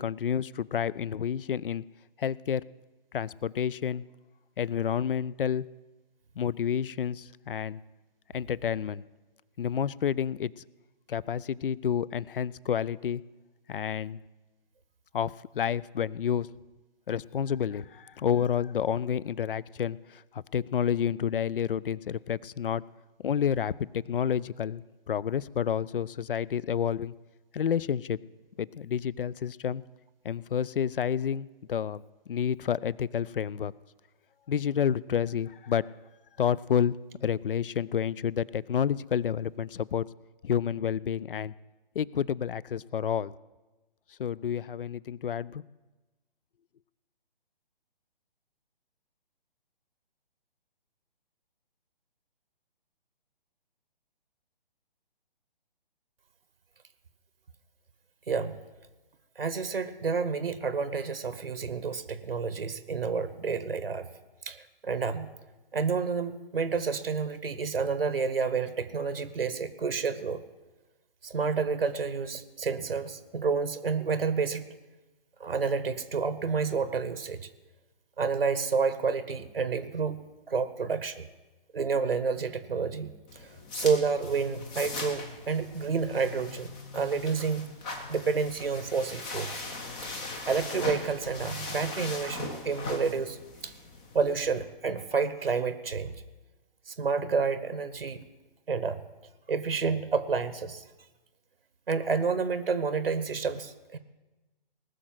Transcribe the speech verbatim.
continues to drive innovation in healthcare, transportation, environmental motivations, and entertainment, demonstrating its capacity to enhance quality and of life when used responsibly. Overall, the ongoing interaction of technology into daily routines reflects not only rapid technological progress but also society's evolving relationship with digital systems, emphasizing the need for ethical frameworks, digital literacy, but thoughtful regulation to ensure that technological development supports human well being and equitable access for all. So, do you have anything to add, bro? Yeah, as you said, there are many advantages of using those technologies in our daily life. And um, environmental sustainability is another area where technology plays a crucial role. Smart agriculture use sensors, drones, and weather-based analytics to optimize water usage, analyze soil quality, and improve crop production. Renewable energy technology, solar, wind, hydro, and green hydrogen are reducing dependency on fossil fuels. Electric vehicles and uh, battery innovation aim to reduce pollution and fight climate change. Smart grid energy and uh, efficient appliances and environmental monitoring systems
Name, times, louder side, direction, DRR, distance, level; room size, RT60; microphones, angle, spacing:
voice 1, 0.0-1.8 2.2-2.6 3.1-4.0 4.6-5.6 6.4-7.8 8.3-9.0 9.6-10.5 11.1-13.2 13.7-14.2 15.1-16.5 17.1-22.8 23.2-27.1 27.5-28.2 28.6-29.8 30.2-33.7 34.5-35.9 36.4-40.1 40.4-41.5 42.0-43.3 44.2-45.6, left 8 dB, 65° left, 22 dB, 0.4 m, -29 dB
voice 2, 58.3-58.6 59.4-64.1 64.4-65.3 65.7-70.4 71.2-74.7 75.4-77.4 78.2-80.2 80.5-81.3 81.7-83.5 83.7-87.7 88.1-89.6 90.5-93.4 93.6-93.7 94.1-96.2 96.9-98.2 98.7-99.0 99.5-100.8 101.9-104.0, right 5 dB, 75° right, 14 dB, 1.0 m, -29 dB
sound 1, 83.3-94.6, left 3 dB, 10° left, 0.4 m, -40 dB
19.0 x 6.5 x 7.7 m, 1.1 s
figure-of-eight pair, 140°, 29 cm